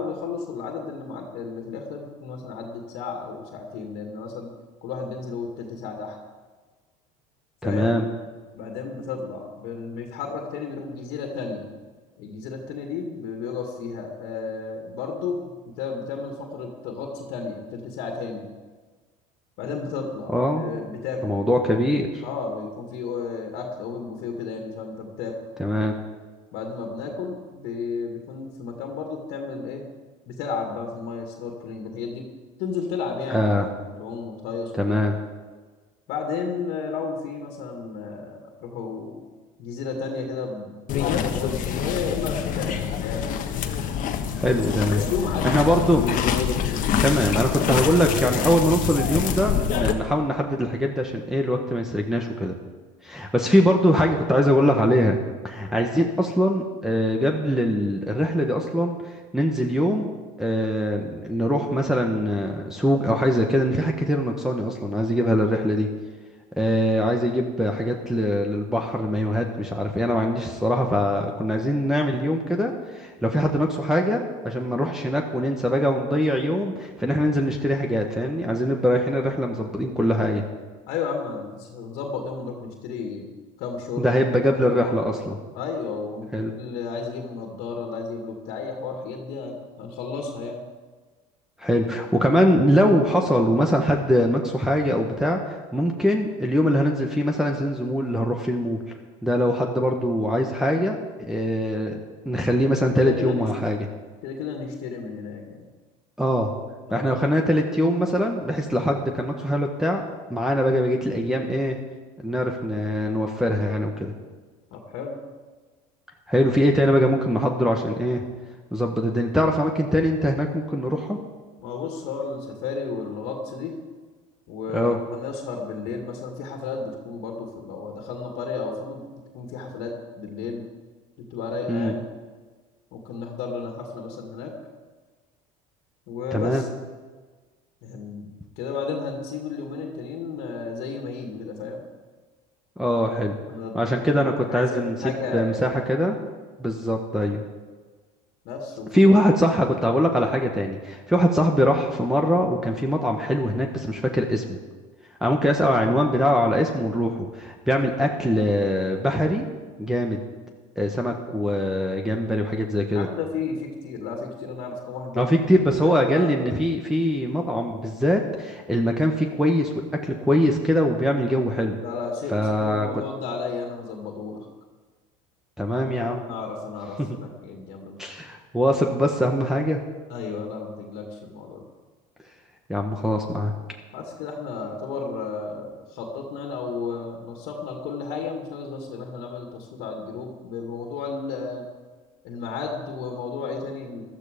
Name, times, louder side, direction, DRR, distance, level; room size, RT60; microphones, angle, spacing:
voice 1, 0.0-4.5 4.8-6.2 7.6-7.9 8.5-11.7 12.2-15.5 15.8-18.5 19.6-21.4 22.2-25.3 26.5-29.8 30.3-32.2 32.6-35.0 36.1-39.2 39.6-43.3 44.9-46.0 46.3-47.0 55.7-55.9 80.9-83.2 83.6-84.1 84.5-85.1 85.5-90.6 103.0-103.4 104.2-105.7 106.9-107.1 114.7-115.2 121.6-123.8 124.5-129.9 130.2-130.7 131.2-132.0 132.9-134.5 136.1-136.7 137.8-141.9 143.5-145.8 148.5-149.1 162.9-165.3 165.6-166.4 171.8-174.5 175.8-178.0 180.1-181.7 183.9-191.7 192.2-194.0, left 5 dB, 70° left, 2 dB, 2.2 m, -33 dB
voice 2, 7.6-8.0 20.3-20.7 21.2-22.2 25.6-25.9 33.3-33.7 34.8-35.1 44.4-45.0 45.4-46.0 47.0-52.5 53.0-55.2 55.4-59.0 59.3-60.1 60.4-65.9 66.6-80.4 84.0-85.3 86.3-86.5 91.6-95.4 95.7-98.8 99.2-101.0 101.3-103.8 106.2-106.5 106.9-110.0 110.3-111.7 112.2-114.1 116.3-118.2 118.7-121.2 124.7-125.0 131.7-131.9 136.3-136.6 142.8-143.4 143.7-146.1 146.6-147.4 148.9-154.6 155.2-159.4 159.8-160.2 160.8-163.1 165.2-169.7 170.0-171.7 172.3-172.9 175.6-176.2 177.0-177.1 178.0-179.8 182.7-183.5, equal, 5° right, 2 dB, 1.5 m, -22 dB
sound 1, 40.9-49.9, left 8 dB, 50° left, 1.4 m, -25 dB
14.5 x 13.0 x 5.2 m, 1.4 s
supercardioid pair, 95°, 17 cm